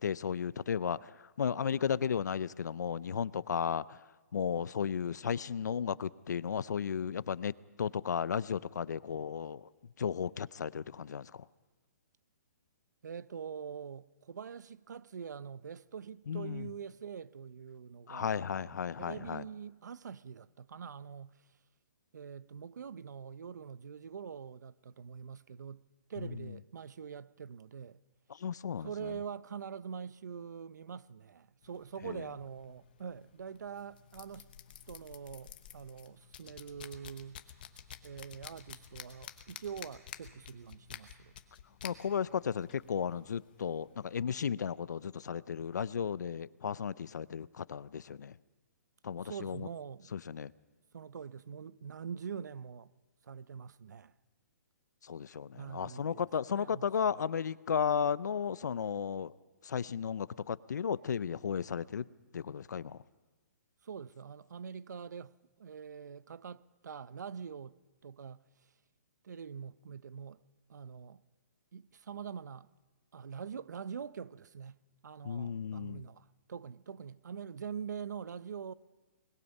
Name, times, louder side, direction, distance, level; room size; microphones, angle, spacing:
voice 1, 0.0-4.0 4.3-9.6 10.0-11.4 16.3-16.7 18.1-19.4 26.2-26.5 28.3-29.1 32.0-32.2 41.8-48.4 49.0-49.7 50.1-50.5 55.0-59.3 59.6-62.1 62.3-63.0 75.2-76.0, left 7 dB, 85° left, 0.6 m, -34 dB
voice 2, 13.0-21.4 22.1-25.8 26.1-28.0 28.8-34.5 34.9-37.4 38.0-41.3 49.2-50.1 50.9-52.9 53.2-54.1 55.5-56.9 63.8-67.8 68.0-68.4 69.2-70.4 70.7-71.2 71.7-72.7 73.1-78.7, right 7 dB, 85° right, 0.7 m, -44 dB
sound 1, 31.6-44.2, left 9 dB, 30° left, 1.0 m, -52 dB
23.0 x 20.5 x 5.4 m
hypercardioid pair, 180°, 9 cm